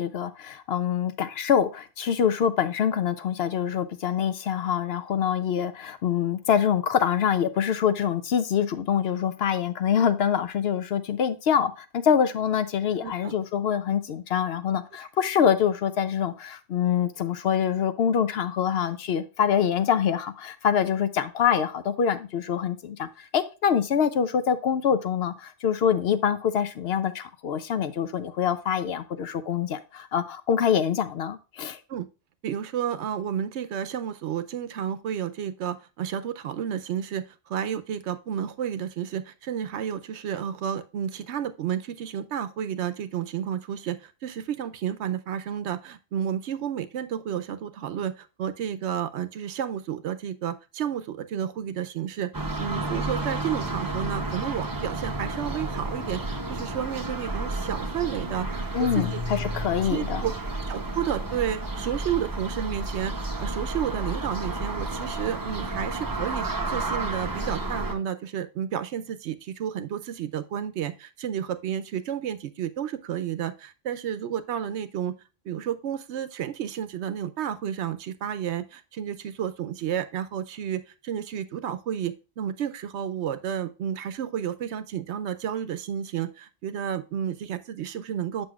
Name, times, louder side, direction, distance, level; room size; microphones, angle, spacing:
voice 1, 0.0-31.8 58.7-60.2, left 8 dB, 65° left, 0.8 m, -25 dB
voice 2, 13.0-13.3 31.9-32.1 32.4-59.2 59.8-60.3 60.7-75.2 75.5-88.4, right 9 dB, 75° right, 0.9 m, -31 dB
sound 1, 52.3-67.9, right 2 dB, 25° right, 0.6 m, -31 dB
7.6 x 6.1 x 2.3 m
omnidirectional pair, 1.2 m